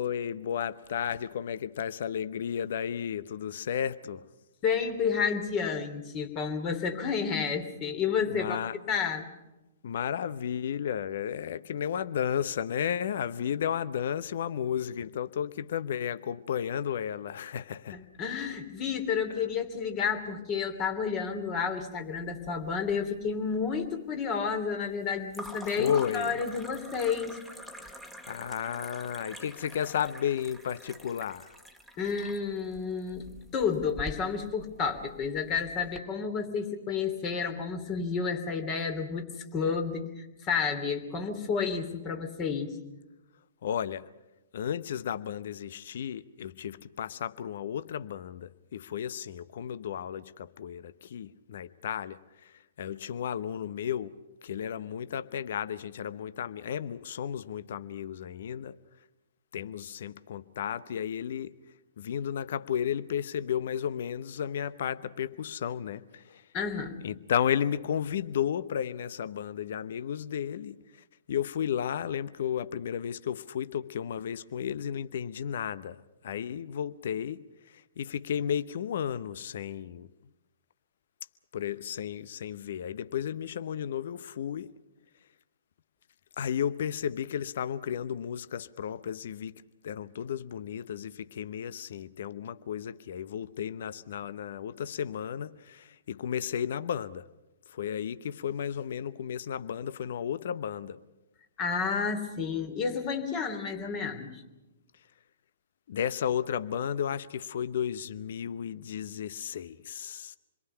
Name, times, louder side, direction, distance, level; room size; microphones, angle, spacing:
voice 1, 0.0-4.3 8.3-8.8 9.8-18.0 25.7-26.3 27.9-28.0 28.3-31.6 43.6-44.1 44.5-58.8 59.5-61.6 62.0-66.4 67.0-80.1 81.5-84.7 86.4-89.6 89.8-97.3 97.7-101.0 105.9-110.4, left 9 dB, 55° left, 0.8 m, -33 dB
voice 2, 4.6-8.6 8.9-9.3 17.9-27.4 32.0-42.8 66.5-67.0 101.6-104.4, left 6 dB, 30° left, 3.0 m, -31 dB
sound 1, 22.2-22.9 23.2-23.8 25.3-36.0, equal, 5° left, 2.0 m, -46 dB
27.5 x 22.5 x 5.7 m
figure-of-eight pair, 115°, 0 cm